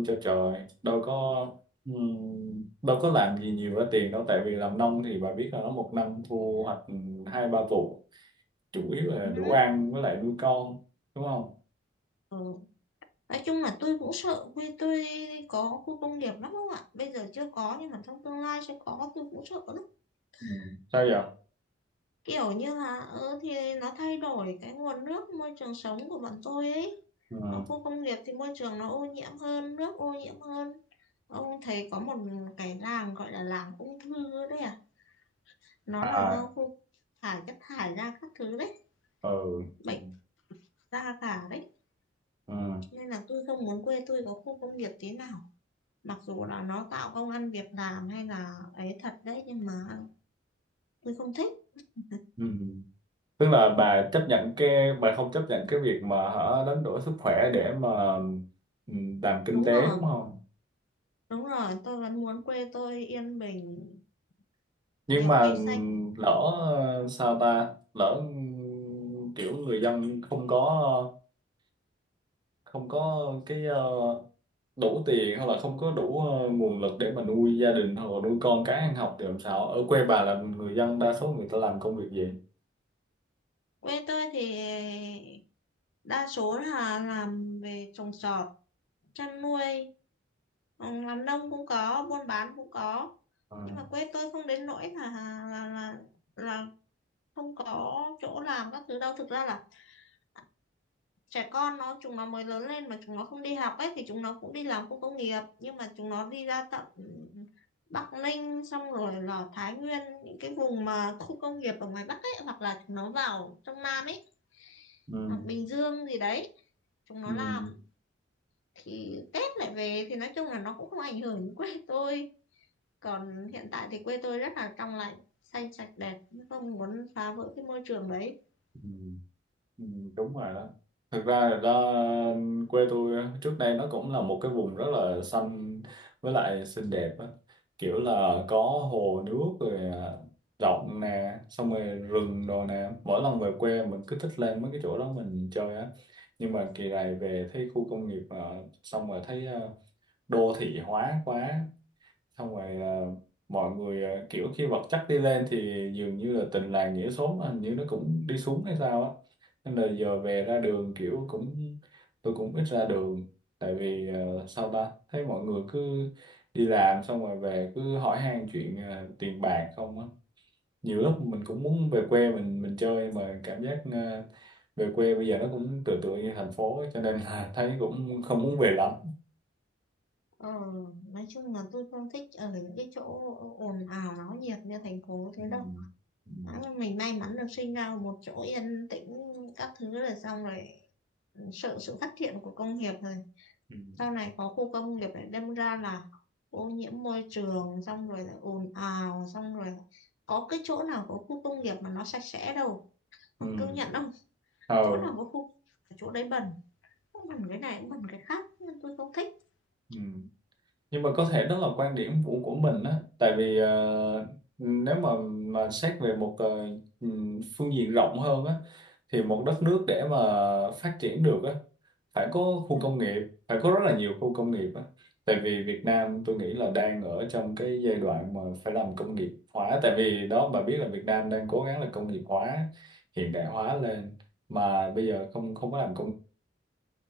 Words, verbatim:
cho trời, đâu có ừm, đâu có làm gì nhiều ra tiền đâu, tại vì làm nông thì bà biết là nó một năm thu hoạch hai ba vụ, chủ yếu là đủ Ừ. ăn với lại nuôi con, đúng không? Ừ. Nói chung là tôi cũng sợ khi tôi có khu công nghiệp lắm không ạ? Bây giờ chưa có nhưng mà trong tương lai sẽ có, tôi cũng sợ lắm. Ừ. Sao vậy? Kiểu như là ờ, thì nó thay đổi cái nguồn nước môi trường sống của bọn tôi ấy. Ừ. Ở khu công nghiệp thì môi trường nó ô nhiễm hơn, nước ô nhiễm hơn. Ông thấy có một cái làng gọi là làng ung thư đấy à? Nó là À, do khu thải chất thải ra các thứ đấy, ừ. bệnh ra cả đấy. Ừ. Nên là tôi không muốn quê tôi có khu công nghiệp tí nào. Mặc dù là nó tạo công ăn việc làm hay là ấy thật đấy, nhưng mà tôi không thích. Ừ. Tức là bà chấp nhận cái bà không chấp nhận cái việc mà hả đánh đổi sức khỏe để mà ừ, làm kinh Đúng tế, rồi, đúng không? đúng rồi, tôi vẫn muốn quê tôi yên bình, Nhưng nhiều mà cây xanh. lỡ ờ, sao ta, lỡ ừ, kiểu người dân không có không có cái ờ, đủ tiền, hoặc là không có đủ ờ, nguồn lực để mà nuôi gia đình hoặc là nuôi con cái ăn học thì làm sao? Ở quê bà là người dân đa số người ta làm công việc gì? Quê tôi thì đa số là làm về trồng trọt, chăn nuôi, ừ, làm nông cũng có, buôn bán cũng có. Ờ. Nhưng mà quê tôi không đến nỗi là là là là không có chỗ làm các thứ đâu. Thực ra là trẻ con nó chúng nó mới lớn lên mà chúng nó không đi học ấy thì chúng nó cũng đi làm khu công nghiệp, nhưng mà chúng nó đi ra tận Bắc Ninh xong rồi là Thái Nguyên, những cái vùng mà khu công nghiệp ở ngoài Bắc ấy, hoặc là chúng nó vào trong Nam ấy, hoặc Ừ. Bình Dương gì đấy, chúng nó Ừ. làm. Thì Tết lại về thì nói chung là nó cũng không ảnh hưởng đến quê tôi. Còn hiện tại thì quê tôi rất là trong lành, xanh sạch đẹp, không muốn phá vỡ cái môi trường đấy. Ừ. Ừ, đúng rồi đó. Thực ra là đó, quê tôi trước đây nó cũng là một cái vùng rất là xanh với lại xinh đẹp á, kiểu là có hồ nước rồi à, rộng nè, xong rồi rừng đồ nè, mỗi lần về quê mình cứ thích lên mấy cái chỗ đó mình chơi á. Nhưng mà kỳ này về thấy khu công nghiệp à, xong rồi thấy à, đô thị hóa quá, xong rồi à, mọi người à, kiểu khi vật chất đi lên thì dường như là tình làng nghĩa xóm hình như nó cũng đi xuống hay sao á, nên là giờ về ra đường kiểu cũng tôi cũng ít ra đường, tại vì à, sao ta, thấy mọi người cứ đi làm xong rồi về cứ hỏi han chuyện à, tiền bạc không á. Nhiều lúc mình cũng muốn về quê mình mình chơi mà cảm giác à, về quê bây giờ nó cũng tựa tựa như thành phố, cho nên là thấy cũng không muốn về lắm. Ờ, nói chung là tôi không thích ở những cái chỗ ồn ào náo nhiệt như thành phố Ừ. thế đâu. Ừ. Đó, mình may mắn được sinh ra ở một chỗ yên tĩnh các thứ rồi, xong rồi sợ sự phát triển của công nghiệp rồi Ừ. sau này có khu công nghiệp lại đâm ra là ô nhiễm môi trường, xong rồi lại ồn ào, xong rồi có cái chỗ nào có khu công nghiệp mà nó sạch sẽ đâu. Ừ. Ông công nhận không? Chỗ Ờ. nào có khu, chỗ đấy bẩn, không bẩn cái này cũng bẩn cái khác, nên tôi không thích. Ừ. Nhưng mà có thể đó là quan điểm của của mình á, tại vì ờ, nếu mà mà xét về một ờ, ừm, phương diện rộng hơn á, thì một đất nước để mà phát triển được á phải có khu công nghiệp, phải có rất là nhiều khu công nghiệp á. Tại vì Việt Nam tôi nghĩ là đang ở trong cái giai đoạn mà phải làm công nghiệp hóa, tại vì đó bà biết là Việt Nam đang cố gắng là công nghiệp hóa, hiện đại hóa lên, mà bây giờ không không có làm công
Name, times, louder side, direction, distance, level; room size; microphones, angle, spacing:
voice 1, 0.0-1.5 1.9-8.0 8.7-10.8 11.2-11.5 20.4-21.3 27.3-27.6 36.0-36.4 39.2-39.7 42.5-42.8 52.4-52.8 53.4-58.4 58.9-60.3 65.1-71.1 72.7-74.2 74.8-82.4 93.5-93.8 115.1-115.4 117.3-117.7 128.8-129.2 129.8-130.7 131.1-137.3 137.8-140.3 140.6-149.7 150.3-151.7 152.4-153.2 153.5-159.1 159.7-161.8 162.2-163.2 163.6-170.1 170.8-179.1 185.4-185.8 186.3-186.6 193.7-194.0 203.4-203.8 204.7-205.1 209.9-210.3 210.9-221.6 222.1-224.8 225.3-234.1 234.5-236.1, right 1 dB, 25° right, 0.8 m, -28 dB
voice 2, 9.2-9.6 12.3-12.7 13.3-19.8 20.4-20.7 22.3-27.0 27.5-30.8 31.3-34.8 35.9-36.7 37.2-38.8 39.8-40.0 40.9-41.6 42.9-45.4 46.0-50.1 51.0-51.6 52.0-52.2 59.5-60.0 61.3-64.0 65.1-65.8 83.8-85.4 86.0-88.5 89.2-89.9 90.8-93.1 93.6-96.1 96.4-96.7 97.4-100.0 100.4-100.5 101.3-107.5 107.9-114.2 114.6-115.0 115.3-116.5 117.1-117.8 118.8-122.3 123.0-125.2 125.5-128.3 180.4-185.7 186.4-190.8 191.4-193.5 194.0-196.1 196.5-202.8 203.4-204.1 204.8-205.4 206.0-206.6 207.1-209.3 222.7-222.8, left 4 dB, 85° left, 0.6 m, -35 dB
5.6 x 3.2 x 2.6 m
head